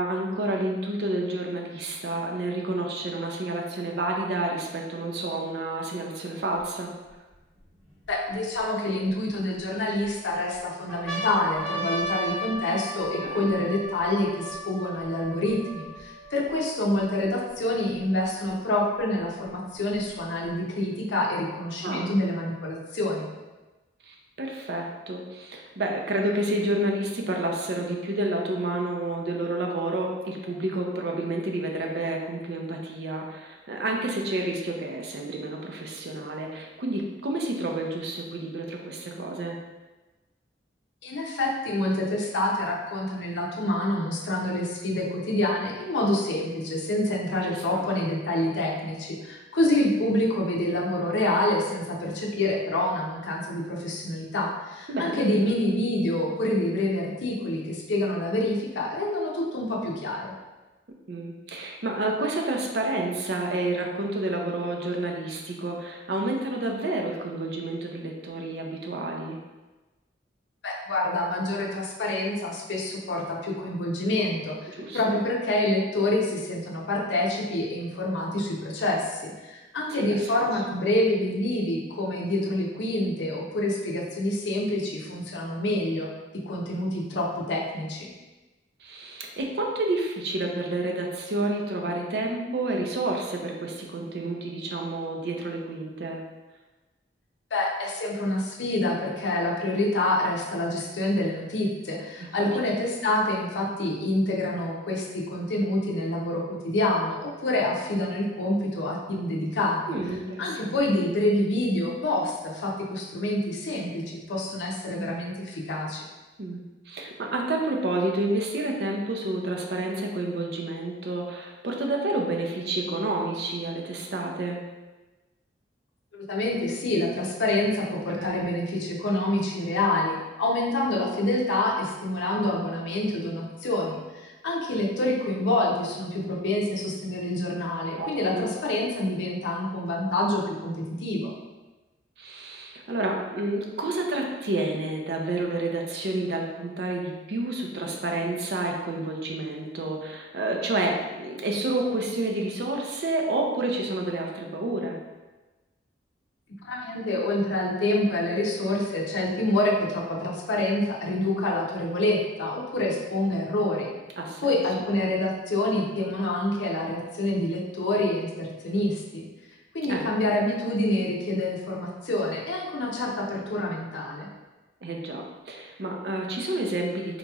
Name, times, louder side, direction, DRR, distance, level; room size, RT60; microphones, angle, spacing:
voice 1, 0.0-6.9 13.1-13.5 21.8-22.1 24.1-39.6 47.5-47.9 54.9-55.5 61.1-69.4 74.7-75.1 79.9-80.2 88.8-96.2 102.4-102.6 109.9-110.8 116.4-124.6 128.1-128.5 138.0-138.5 142.2-155.0 164.2-164.5 169.9-170.1 174.8-177.2, right 2 dB, 65° right, 1 dB, 0.5 m, -29 dB
sound 1, 6.6-6.7 7.3-8.6 9.3-10.1 10.5-10.6 10.9-16.5 17.2-17.3 17.5-18.5 19.4-20.5, equal, 5° left, 0.8 m, -35 dB
voice 2, 8.1-23.3 41.0-60.3 70.6-86.1 86.4-88.1 97.5-110.0 110.4-116.0 126.1-141.3 156.6-163.9 164.4-169.2 169.7-174.3, left 1 dB, 85° left, -2 dB, 0.6 m, -27 dB
3.9 x 2.9 x 2.3 m, 1.1 s
head